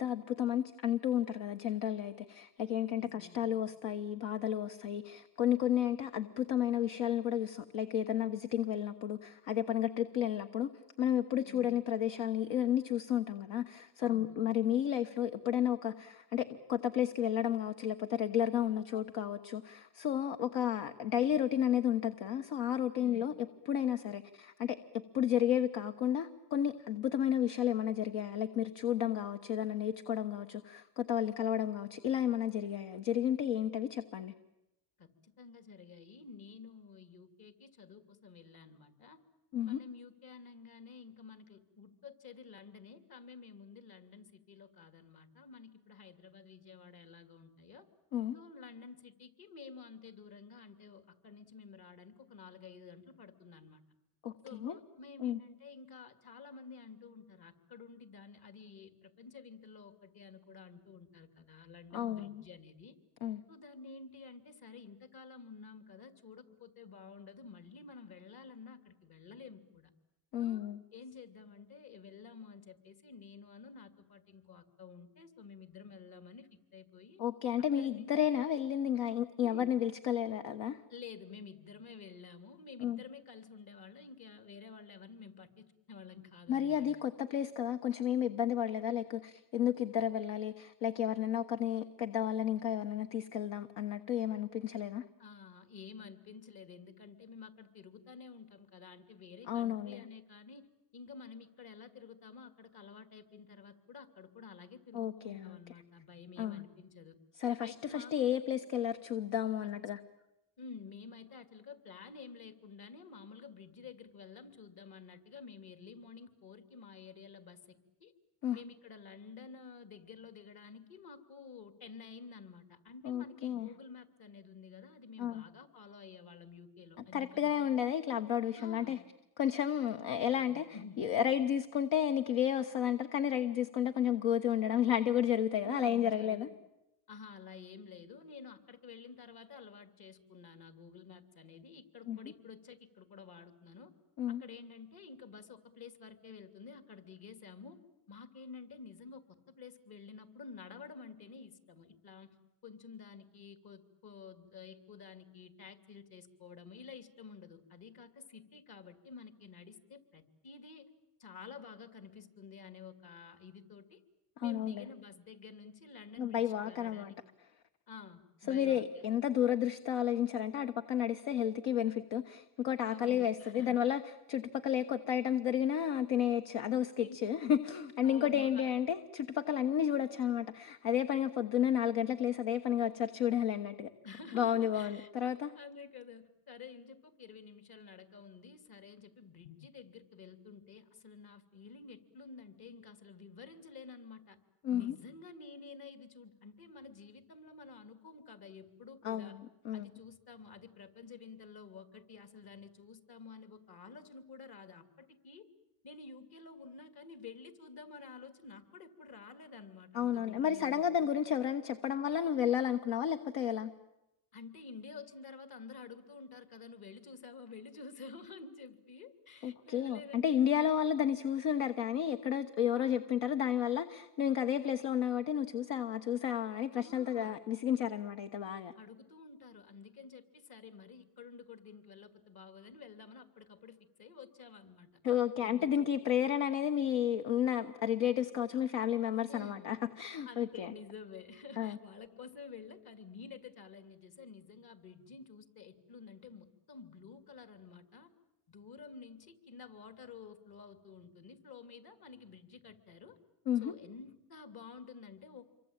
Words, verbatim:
అద్భుతం అని చ్ అంటూ ఉంటారు కదా జనరల్‌గా అయితే. లైక్ ఏంటంటే కష్టాలు వస్తాయి, బాధలు వస్తాయి. కొన్ని కొన్ని అంటే అద్భుతమైన విషయాలను కూడా చూస్తాం. లైక్ ఏదన్నా విజిటింగ్‌కి వెళ్ళినప్పుడు, అదే పనిగా ట్రిప్‌లెళ్ళినప్పుడు మనం ఎప్పుడు చూడని ప్రదేశాలని ఇవన్నీ చూస్తూ ఉంటాం కదా! సో, మరి మీ లైఫ్‌లో ఎప్పుడైనా ఒక అంటే కొత్త ప్లేస్‌కి వెళ్ళడం కావచ్చు, లేకపోతే రెగ్యులర్‌గా ఉన్న చోటు కావచ్చు. సో, ఒక డైలీ రొటీన్ అనేది ఉంటది కదా! సో, ఆ రొటీన్‌లో ఎప్పుడైనా సరే అంటే ఎప్పుడు జరిగేవి కాకుండా కొన్ని అద్భుతమైన విషయాలేమన్నా జరిగాయా? లైక్ మీరు చూడడం గావచ్చు, ఏదన్నా నేర్చుకోవడం గావచ్చు, కొత్త వాళ్ళని కలవడం గావచ్చు, ఇలా ఏమన్నా జరిగాయా? జరిగింటే ఏంటవి చెప్పండి? ఖచ్చితంగా జరిగాయి. నేను యూకేకి చదువు కోసం వెళ్ళా అనమాట. హుహు. మనం యూకే అనంగానే ఇంక మనకి గుర్తొచ్చేది లండనే. కానీ మేముంది లండన్ సిటీలో కాదనమాట. మనకిప్పుడు హైదరాబాద్, విజయవాడ ఎలాగ ఉంటాయో, హ్మ్. సో, లండన్ సిటీకి మేము అంతే దూరంగా అంటే అక్కడి నుంచి మేము రావడానికి ఒక నాలుగు, ఐదు గంటలు పడుతుందనమాట. So, okay. హ్మ్. మేమేంటంటే ఇంకా చాలామంది అంటూ ఉంటారు. అక్కడుండి దాన్ని అది ప్రపంచ వింతల్లో ఒకటి అని కూడా అంటూ ఉంటారు కదా! లండన్ అవునవును. బ్రిడ్జ్ అనేది. హ్మ్. సో, దాన్నేంటి అంటే, సరే ఇంతకాలం ఉన్నాం కదా! చూడకపోతే బావుండదు. మళ్ళీ మనం వెళ్ళాలన్నా అక్కడికి వెళ్ళలేము కూడా. సో, హ్మ్. ఏం చేద్దామంటే వెళ్దాము అని చెప్పేసి నేను అను నాతో పాటు ఇంకో అక్క ఉంటే, సో, మేమిద్దరం వెళ్దామని ఫిక్స్ అయిపోయి ఓకే. అంటే మీ అక్కడికి ఇద్దరేనా వెళ్ళిందింకా ఇం హ్మ్. ఎవరిని పిలుచుకోలేదా? లేదు. మేమిద్దరమే వెళ్ళాము. హ్మ్. మేమిద్దరమే కలిసి ఉండేవాళ్ళం. ఇంకా వేరే వాళ్ళెవరిని మేము పట్టించుకునేవాళ్ళం మరి అది కాదనమాట. కొత్త ప్లేస్ కదా! కొంచెం ఏమి ఇబ్బంది పడలేదా? లైక్ ఎందుకు ఇద్దరే వెళ్ళాలి? లైక్ ఎవరినైనా ఒకరిని పెద్దవాళ్ళని ఇంకా ఎవరినైనా తీసుకెళ్దాం అన్నట్టు ఏమి అనిపించలేదా? ఆ! ఏమనిపించలేదు. ఎందుకంటే మేమక్కడ తిరుగుతానే ఉంటాం కదా! అంటే వేరే కంట్రీ అవునవునులే. అనే కానీ, ఇంకా మనం ఇక్కడ ఎలా తిరుగుతామో అక్కడికి అలవాటయిపోయిన తర్వాత కూడా అక్కడ కూడా అలాగే తిరుగుతూ ఓకే. ఓకే. ఉంటామనమాట. ఆ! భయమేమి అనిపించదు. సరే అయితే ఫస్ట్ ఫస్ట్ ఏ మాకు ఏ ప్లేస్‌కెళ్లారు చూద్దాము అన్నట్టుగా? హ్మ్. మేమైతే యాక్చువల్‌గా ప్లాన్ ఏం లేకుండానే మామూలుగా బ్రిడ్జ్ దగ్గరికి వెళ్దాం చూద్దాం అన్నట్టుగా మేము ఎర్లీ మార్నింగ్ 4కి మా ఏరియాలో బస్ ఎక్కి, హ్మ్. మేమిక్కడ లండన్ దగ్గరలో దిగడానికి మాకు పది అయిందనమాట. అంటే మనకి ఓకే. గూగుల్ మ్యాప్స్ అనేది ఉంది గదా! అది మేము ఆ! బాగా ఫాలో అయ్యేవాళ్ళం యూకేలో. కరెక్ట్‌గానే ఎందుకంటే ఉండేదా ఇట్లా అబ్రాడ్ ఆ! విషయంలో? అంటే కొంచెం ఎలా అంటే యు రైట్ తీసుకుంటే నీకు ఇవే వస్తదంటారు. కానీ రైట్ తీసుకుంటే కొంచెం గోతి ఉండడం ఇలాంటివి కూడా జరుగుతాయి కదా! అలా ఏం జరగలేదా? జరుగు అహా! అలా ఏం లేదు. నేను అక్కడికి వెళ్ళిన తర్వాతే అలవాటు చేసుకున్నాను ఆ గూగుల్ మ్యాప్స్ అనేది. ఇక్కడ కూడా హుహు. ఇప్పుడొచ్చాక ఇక్కడ కూడా వాడుతున్నాను. హ్మ్. అక్కడేంటంటే ఇంక బస్ ఒక ప్లేస్ వరకే వెళ్తుంది. అక్కడ దిగేసాము. మాకేంటంటే నిజంగా కొత్త ప్లేస్‌కి వెళ్ళినప్పుడు నడవడం అంటేనే ఇష్టము. ఇట్లా కొంచెం దానికి కొ కొ ఎక్కువ దానికి టాక్సీలు చేసుకోవడం ఇలా ఇష్టముండదు. అదీ కాక సిటీ కాబట్టి మనకి నడిస్తే ప్రతీదీ చాలా బాగా కనిపిస్తుంది అనే ఒక ఇది తోటి మేము అవునవునులే. దిగిన బస్ దగ్గర నుంచి లండన్ బై బ్రిడ్జ్‌కి వాక్ అనమాట. వెళ్ళడానికి ఆ! సో, బై మీరు వాకే. ఎంత దూరదృష్టితో ఆలోచించారంటే, అటు పక్కన నడిస్తే హెల్త్‌కి బెనిఫిట్. ఇంకోటి ఆకలి అవును. వేస్తది. దానివల్ల చుట్టుపక్కల ఏ కొత్త ఐటెమ్స్ దొరికినా తినేయొచ్చు. అదొక స్కెచ్. అండ్ ఇంకోటి అవును. ఏంటి అంటే, చుట్టుపక్కల అన్నీ చూడొచ్చనమాట. అదే పనిగా పొద్దున్నే నాలుగు గంటలకు లేసి అదే పనిగా వచ్చారు చూడాలి అన్నట్టుగా. బావుంది. బావుంది. తర్వాత? అదే కదా! సరే అని చెప్పి ఒక ఇరవై నిమిషాలు నడక ఉంది. సరే అని చెప్పి బ్రిడ్జి దగ్గరికి వెళ్తుంటే అసలు నా ఫీలింగ్ ఎట్లుందంటే ఇంక అసలు వివరించలేననమాట. హుహు. నిజంగా నేనేనా ఇది చూడ్ అంటే మన జీవితంలో మనం అనుకోము కదా! ఎప్పుడూ కూడా. అవునవును. హ్మ్. అది చూస్తాము. అది ప్రపంచ వింతల్లో ఒకటి. అసలు దాన్ని చూస్తాము అనే ఒక ఆలోచన కూడా రాదు. అప్పటికి నేను యూకేలో ఉన్నా కానీ వెళ్లి చూద్దాం అనే ఆలోచన నాకు కూడా ఎప్పుడు రాలేదనమాట అంత అవునవునులే. మరి దూరంలో. సడెన్‌గా దాని గురించి ఎవరైనా చెప్పడం వల్ల నువ్వు వెళ్ళాలనుకున్నావా? లేకపోతే ఎలా? అంటే ఇండియా వచ్చిన తర్వాత అందరూ అడుగుతూ ఉంటారు కదా! "నువ్వెళ్లి చూసావా? వెళ్లి చూసావా?" అని చెప్పి. ఓకే. అంటే వెళ్ళలేదంటే ఇండియాలో వాళ్ళు దాన్ని చూసుండరు కానీ, ఎక్కడో ఎవరో జెప్పింటారు. దానివల్ల నువ్వింక అదే ప్లేస్‌లో ఉన్నావు కాబట్టి, "నువ్వు చూసావా? చూసావా?" అని ప్రశ్నలతో జా ఆ! విసిగించారనమాట అయితే బాగా. అడుగుతూ ఉంటారు. అందుకని చెప్పి సరే మరి ఇక్కడుండి కూడా దీనికి వెళ్ళకపోతే బాగోదని వెళ్దామని అప్పటికప్పుడు ఫిక్స్ అయ్యి వచ్చామనమాట. ఓకే. అంటే వెళ్ళిన దీనికి ప్రేరణ అనేది మీ ఉన్న రిలేటివ్స్ కావచ్చు, మీ ఫ్యామిలీ మెంబర్స్ అనమాట. హ్మ్. అంతే ఓకే. నిజమే. ఆ! వాళ్ళ కోసమే వెళ్ళా. కానీ నేనైతే చాలా ఎంజాయ్ చేశా. నిజంగా ఆ బ్రిడ్జిని చూస్తే ఎట్లుందంటే మొత్తం బ్లూ కలర్ అనమాట. దూరం నుంచి కింద వాటరు ఫ్లో అవుతూ ఉంటుంది. ఫ్లో మీద మనకి బ్రిడ్జి కట్టారు. సో, హుహు. ఎంత బావుంటుందంటే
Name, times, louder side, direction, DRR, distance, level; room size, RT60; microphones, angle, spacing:
voice 1, 0.0-10.7 11.0-24.8 25.1-34.3 39.5-39.8 48.1-48.4 54.2-54.8 55.2-55.4 61.9-62.4 63.2-63.4 70.3-70.8 77.2-80.8 82.8-83.0 86.5-95.0 99.5-100.0 104.9-105.6 106.4-106.6 107.4-110.0 118.4-118.6 123.0-123.7 125.2-125.4 127.0-129.0 129.4-130.6 131.0-136.5 142.1-142.2 144.2-144.4 164.4-164.8 166.2-167.1 168.5-174.0 174.3-183.9 184.3-185.5 194.6-194.9 199.0-199.4 199.6-199.9 209.9-213.7 219.4-228.7 235.0-240.7 241.6-241.8 253.5-253.7, left 10 dB, 65° left, 8 dB, 1.4 m, -32 dB
voice 2, 3.0-3.5 11.4-11.8 14.0-14.4 23.0-23.3 35.0-39.2 39.6-47.9 48.3-53.8 54.4-62.9 63.5-69.9 70.4-70.6 70.9-77.2 77.8-78.1 79.4-79.7 80.9-86.9 95.2-100.7 100.9-107.2 107.6-108.1 109.6-109.7 110.6-118.1 118.5-127.7 128.5-129.0 130.5-131.0 135.6-136.5 137.1-143.9 144.4-147.8 148.1-152.4 152.6-160.9 161.2-164.0 164.4-167.2 167.9-169.0 172.8-173.8 177.0-177.2 178.0-178.5 184.0-185.1 185.5-194.4 194.7-199.4 199.7-205.5 205.8-211.1 214.3-220.3 222.7-223.0 226.8-227.3 228.7-234.9 235.4-235.9 239.3-239.7 240.2-248.1 248.5-253.2 253.6-255.5, left 5 dB, 50° left, 9 dB, 3.1 m, -51 dB
27.5 x 24.0 x 8.9 m, 0.91 s
supercardioid pair, 90°, 47 cm